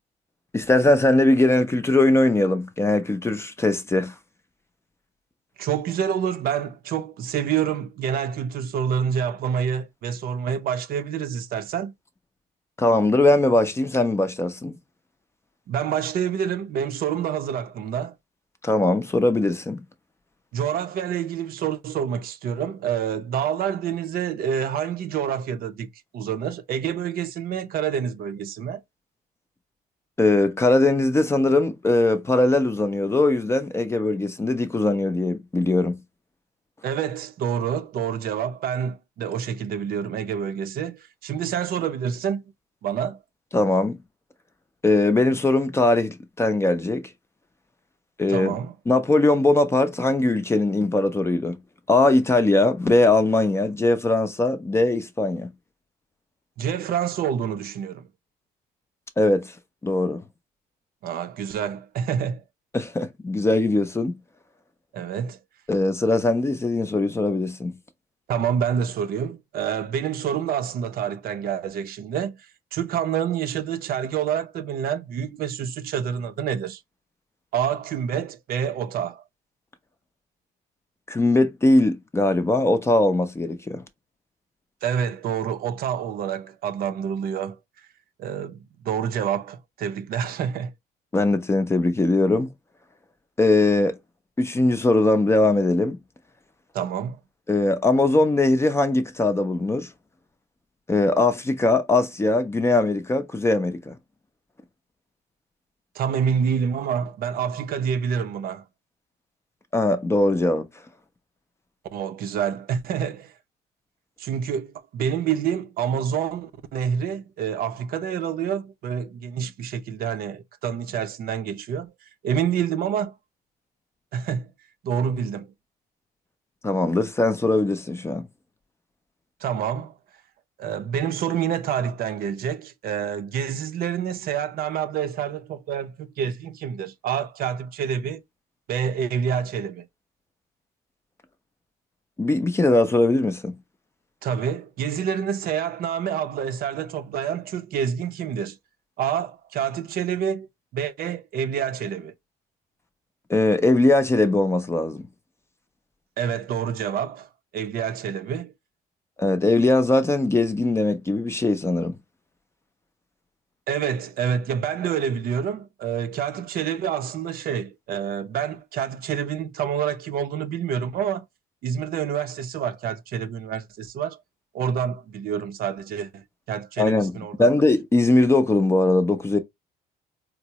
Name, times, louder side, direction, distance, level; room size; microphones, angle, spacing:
voice 1, 0.5-4.1 12.8-14.8 18.6-19.8 30.2-36.0 43.5-44.0 44.8-47.1 48.2-48.5 48.9-51.6 51.9-55.5 59.2-59.5 59.8-60.2 62.7-64.2 65.7-67.7 81.1-83.8 91.1-92.5 93.4-94.0 94.4-96.0 97.5-99.9 100.9-104.0 109.7-110.7 126.6-128.2 142.2-143.5 153.3-155.1 159.2-162.0 176.8-177.1 177.4-179.4, left 2 dB, 15° left, 0.5 m, -20 dB
voice 2, 5.6-11.9 15.7-18.2 20.5-28.8 36.8-42.4 42.8-43.2 48.3-48.7 56.6-58.1 61.0-62.4 64.9-65.4 68.3-72.4 72.7-76.8 77.5-79.2 84.8-87.6 88.2-90.7 96.7-97.2 105.9-108.6 111.9-113.3 114.2-121.9 122.2-123.1 124.1-124.5 124.8-125.5 129.4-129.9 130.6-138.2 138.7-139.8 144.2-148.6 149.0-150.5 150.7-152.1 156.2-157.3 157.5-158.5 163.7-171.2 171.6-174.2 174.5-176.2 176.5-177.5, right 8 dB, 60° right, 0.5 m, -27 dB
4.4 x 2.0 x 2.8 m
cardioid pair, 110°, 17 cm